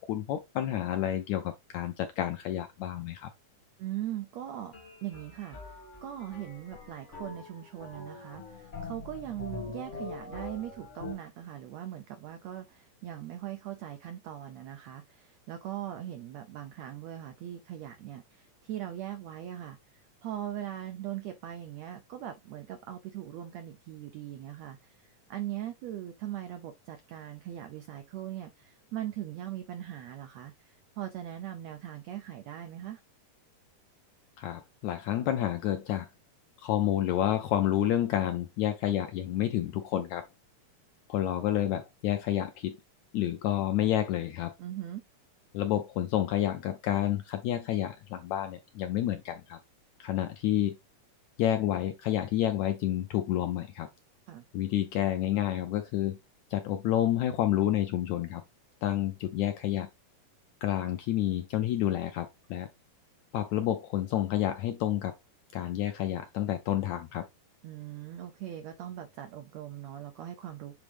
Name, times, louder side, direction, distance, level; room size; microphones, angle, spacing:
voice 1, 0.1-3.3 34.4-36.1 36.6-40.3 41.1-42.8 43.1-44.5 45.5-49.6 50.0-50.8 51.4-53.9 54.5-56.2 56.5-58.4 58.8-59.9 60.6-62.7 63.3-65.2 65.5-67.3, left 12 dB, 80° left, 1.6 m, -29 dB
voice 2, 3.8-4.7 5.0-33.0 44.6-45.0 54.3-54.5 67.6-70.8, right 12 dB, 85° right, 1.5 m, -40 dB
sound 1, 4.7-11.1, left 3 dB, 35° left, 0.7 m, -43 dB
8.2 x 3.7 x 3.4 m
omnidirectional pair, 3.9 m